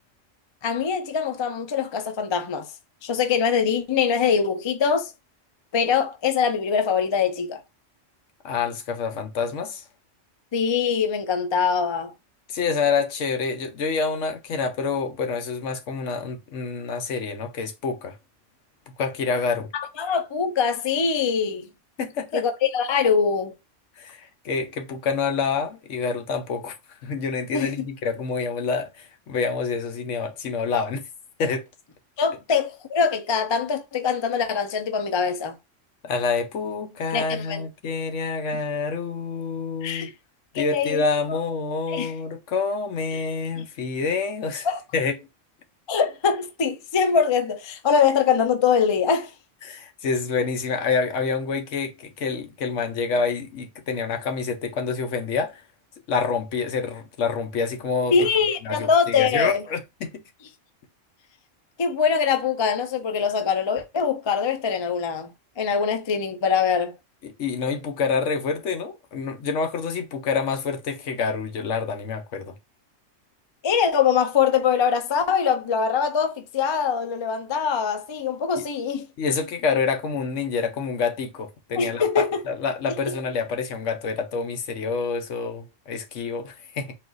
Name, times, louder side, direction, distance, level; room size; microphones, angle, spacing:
voice 1, 0.6-2.7 3.0-5.1 5.7-7.6 10.5-12.1 19.7-21.7 22.3-23.5 27.5-27.7 32.2-35.6 37.1-37.6 39.8-40.1 40.5-41.4 41.9-42.1 43.1-43.2 43.6-43.7 44.6-44.8 45.9-49.3 58.1-59.6 61.8-65.3 65.6-66.9 73.6-79.1 81.8-82.4 82.9-83.0, left 6 dB, 45° left, 0.3 m, -23 dB
voice 2, 8.4-9.8 12.5-18.1 19.0-19.7 22.0-22.4 24.0-26.7 27.0-31.1 31.4-31.7 36.0-40.1 40.5-44.7 44.9-45.2 49.6-55.6 56.1-58.2 58.7-60.2 67.2-72.5 78.6-78.7 79.2-86.9, left 5 dB, 70° left, 1.1 m, -27 dB
4.1 x 2.5 x 3.9 m
omnidirectional pair, 1.3 m